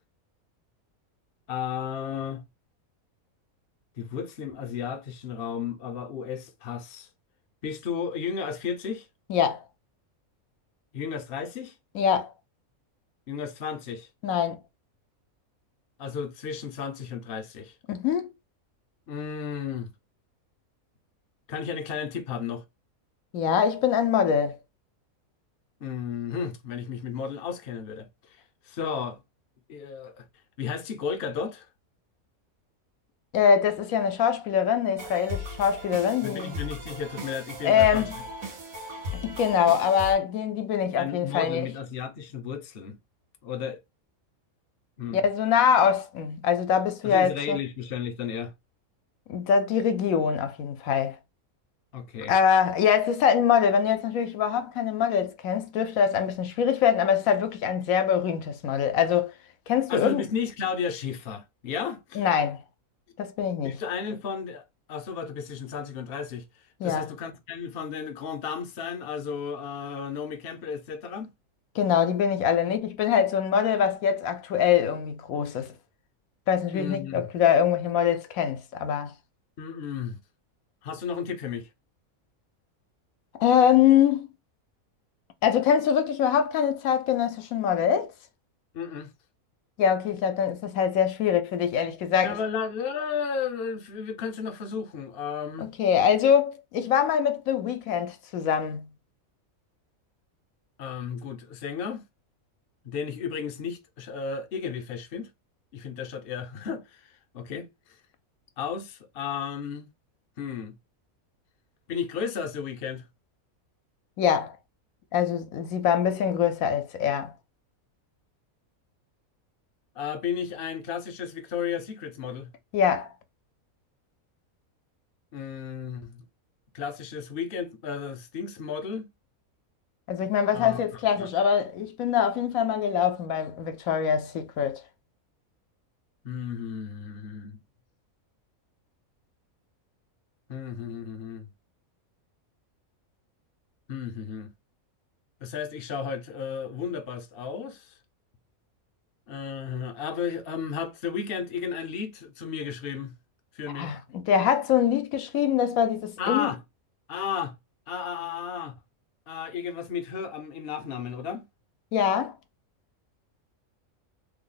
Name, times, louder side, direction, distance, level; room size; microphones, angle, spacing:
voice 1, 1.5-2.4 4.0-7.1 7.6-9.1 10.9-11.7 13.3-14.1 16.0-17.7 19.1-19.9 21.5-22.6 25.8-28.4 28.6-29.2 29.7-30.2 30.6-31.7 36.2-38.1 41.0-43.0 43.4-43.8 45.0-45.3 47.0-48.5 51.9-52.3 59.9-62.2 63.6-66.5 66.8-71.3 76.7-77.3 79.6-80.2 80.8-81.7 88.7-89.1 92.2-95.7 100.8-102.0 102.8-105.3 105.7-107.7 108.6-109.9 110.4-110.8 111.9-113.1 120.0-122.5 125.3-126.3 126.7-129.1 130.5-130.8 131.2-131.3 136.2-137.6 140.5-141.5 143.9-144.5 145.4-147.9 149.3-153.2 153.5-153.9 156.2-156.6 157.1-157.6 157.9-158.8 159.3-161.4, left 7 dB, 55° left, 0.7 m, -33 dB
voice 2, 9.3-9.6 11.9-12.3 14.2-14.6 17.9-18.3 23.3-24.5 33.3-36.6 37.6-38.2 39.1-41.7 45.1-47.6 49.3-51.2 52.3-59.3 59.7-60.2 62.2-62.6 63.2-63.8 66.8-67.1 71.8-75.7 76.5-79.1 83.4-84.3 85.4-88.1 89.8-92.4 95.6-98.9 114.2-114.5 115.1-117.3 122.7-123.1 130.1-134.8 153.7-156.5 161.9-162.3, left 8 dB, 80° left, 1.0 m, -24 dB
sound 1, 35.0-40.2, left 1 dB, 75° right, 1.5 m, -37 dB
3.1 x 2.0 x 3.8 m
omnidirectional pair, 1.5 m